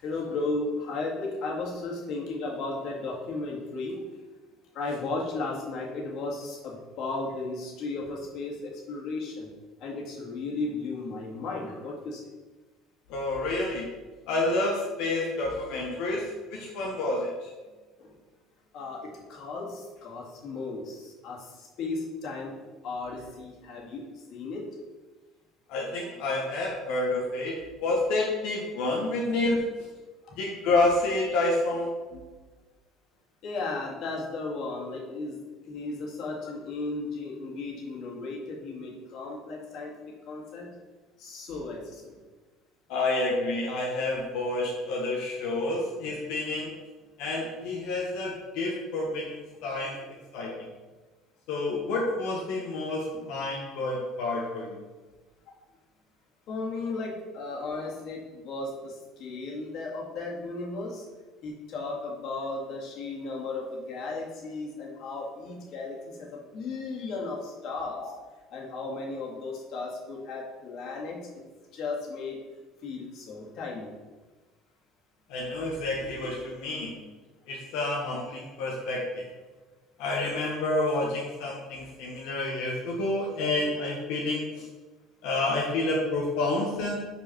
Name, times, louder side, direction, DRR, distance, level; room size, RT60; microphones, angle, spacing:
voice 1, 0.0-4.0 4.7-9.5 9.8-12.2 18.0-18.1 18.7-22.5 22.8-24.6 30.3-30.4 33.4-35.4 35.7-40.7 41.2-42.1 49.9-50.1 56.5-61.0 61.4-68.0 68.5-71.4 71.7-72.4 72.8-73.9, left 3 dB, 50° left, -2 dB, 2.0 m, -35 dB
voice 2, 13.1-13.9 14.3-17.5 23.2-23.3 25.7-29.6 30.4-32.2 42.9-46.7 47.2-49.9 50.3-50.5 51.5-54.8 67.9-68.1 75.3-76.9 77.5-79.2 80.0-84.7 85.2-86.9, left 2 dB, 75° left, -3 dB, 1.3 m, -29 dB
5.7 x 4.7 x 5.9 m, 1.3 s
cardioid pair, 155°, 0 cm